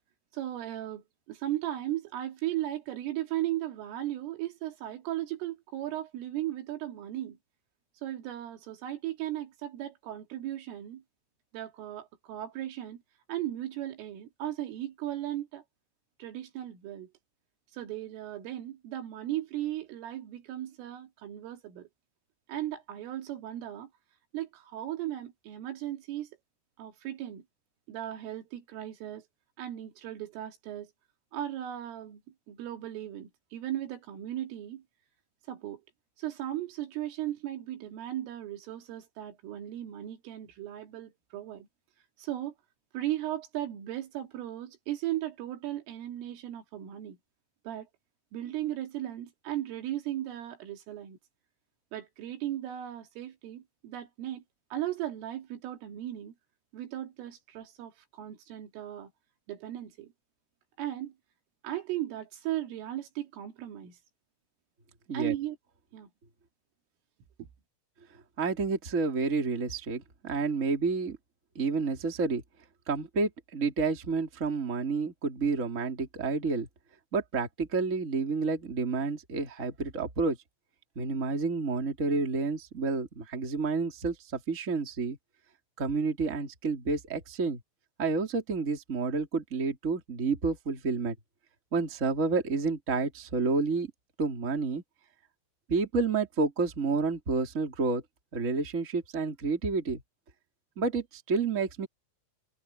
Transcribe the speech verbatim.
So uh, sometimes I feel like redefining the value is the psychological core of living without a money. So if the society can accept that contribution, the co- cooperation and mutual aid as the equivalent traditional wealth, so they, uh, then the money-free life becomes uh, conversable. And I also wonder, like how the em- emergencies uh, fit in the healthy crisis and natural disasters or uh, global events, even with the community support. So some situations might be demand the resources that only money can reliable provide. So perhaps that best approach isn't a total elimination of a money, but building resilience and reducing the resilience, but creating the safety that net allows a life without a meaning, without the stress of constant uh, dependency. And I think that's a realistic compromise. And Yes, you, yeah. I think it's uh, very realistic and maybe even necessary. Complete detachment from money could be romantic ideal, but practically living like demands a hybrid approach, minimizing monetary reliance while maximizing self-sufficiency, community and skill-based exchange. I also think this model could lead to deeper fulfillment. When survival isn't tied solely to money, people might focus more on personal growth, relationships, and creativity. But it still makes me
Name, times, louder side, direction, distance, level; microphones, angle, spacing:
voice 1, 0.3-7.4 8.0-11.0 11.5-13.0 13.3-15.6 16.2-17.1 17.7-21.9 22.5-23.9 24.3-26.3 26.8-27.4 27.9-29.3 29.6-30.9 31.3-32.2 32.5-34.8 35.5-35.8 36.2-41.7 42.2-42.5 42.9-47.2 47.6-47.9 48.3-51.2 51.9-54.4 54.7-56.3 56.7-59.1 59.5-60.1 60.8-61.1 61.6-64.0 65.1-65.6 65.9-66.1 67.4-67.5, right 13 dB, 75° right, 4.9 m, -36 dB
voice 2, 68.4-71.2 71.5-72.4 72.9-76.7 77.1-80.4 80.9-85.2 85.8-87.6 88.0-91.1 91.7-93.9 94.2-94.8 95.7-98.0 98.3-100.0 100.8-101.9, right 4 dB, 20° right, 2.6 m, -29 dB
omnidirectional pair, 5.9 m